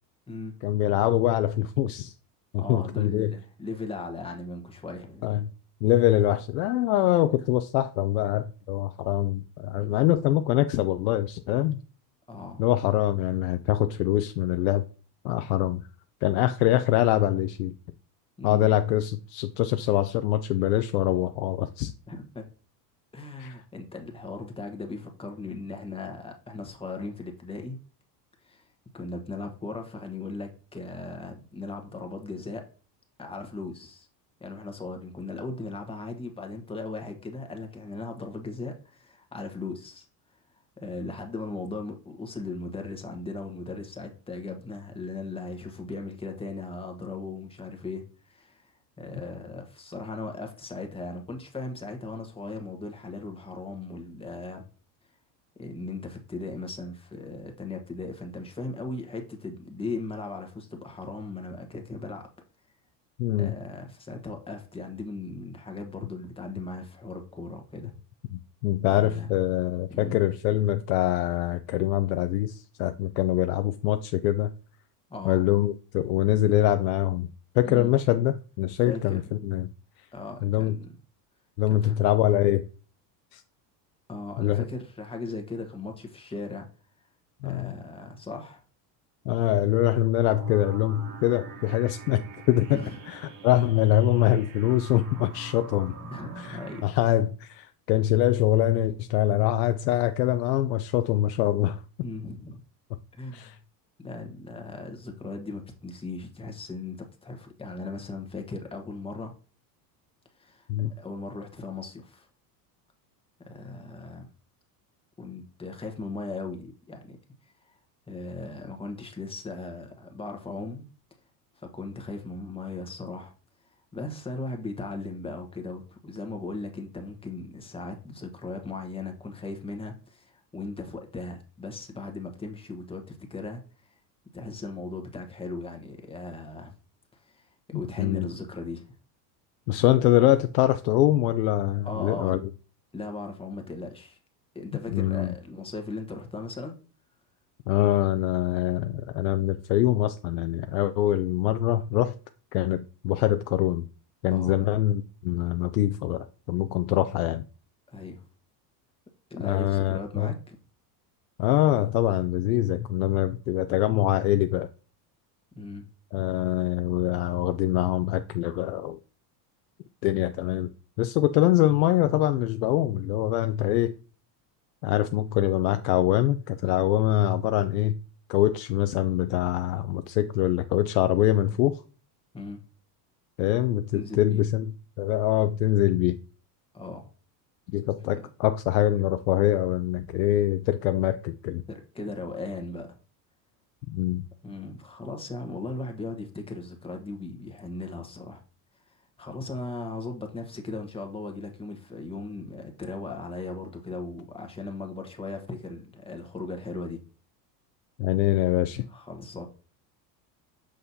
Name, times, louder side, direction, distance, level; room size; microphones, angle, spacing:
voice 1, 0.6-2.1 2.5-3.3 5.2-5.5 5.8-11.8 12.6-14.8 15.2-15.8 16.2-17.7 18.4-21.9 23.4-23.5 63.2-63.5 68.3-74.5 75.3-77.3 77.5-79.7 80.4-80.8 81.6-82.6 83.3-83.4 84.4-84.6 87.4-87.7 89.3-92.8 93.1-96.0 96.4-101.8 103.3-103.6 110.7-110.9 138.0-138.3 139.7-142.4 144.9-145.3 147.7-152.1 152.5-153.9 154.2-157.4 159.4-160.3 161.4-164.7 166.1-169.0 170.0-170.7 171.0-173.9 174.8-178.0 178.3-181.8 183.4-184.7 185.0-186.2 187.7-191.6 193.9-194.2 208.0-208.8, left 14 dB, 85° left, 0.6 m, -24 dB
voice 2, 2.6-5.3 9.8-10.0 12.3-12.6 18.4-18.7 22.1-22.5 23.1-27.8 28.4-28.6 28.9-32.7 33.2-34.1 34.4-40.0 40.8-54.7 55.6-62.3 63.3-67.9 68.9-69.3 69.9-70.2 75.1-75.4 77.6-77.9 78.8-79.2 80.1-80.9 81.7-81.9 84.1-86.7 87.4-88.6 92.7-93.0 96.1-96.8 102.0-102.6 103.2-103.4 104.0-109.3 110.4-112.3 113.4-114.3 115.2-117.2 117.6-117.8 118.1-120.9 121.6-123.3 123.9-133.9 134.3-136.8 137.2-137.5 137.7-138.9 141.8-142.4 142.9-144.2 144.5-146.7 154.3-154.6 157.9-158.2 159.3-160.6 165.5-165.9 182.3-182.6 183.9-184.4 186.7-187.1 188.1-188.2 191.7-192.9 194.4-198.4 198.9-207.0 208.9-209.4, left 3 dB, 10° left, 1.3 m, -38 dB
sound 1, 90.2-96.8, right 3 dB, 60° right, 2.0 m, -43 dB
6.3 x 5.6 x 2.7 m
supercardioid pair, 115°, 50 cm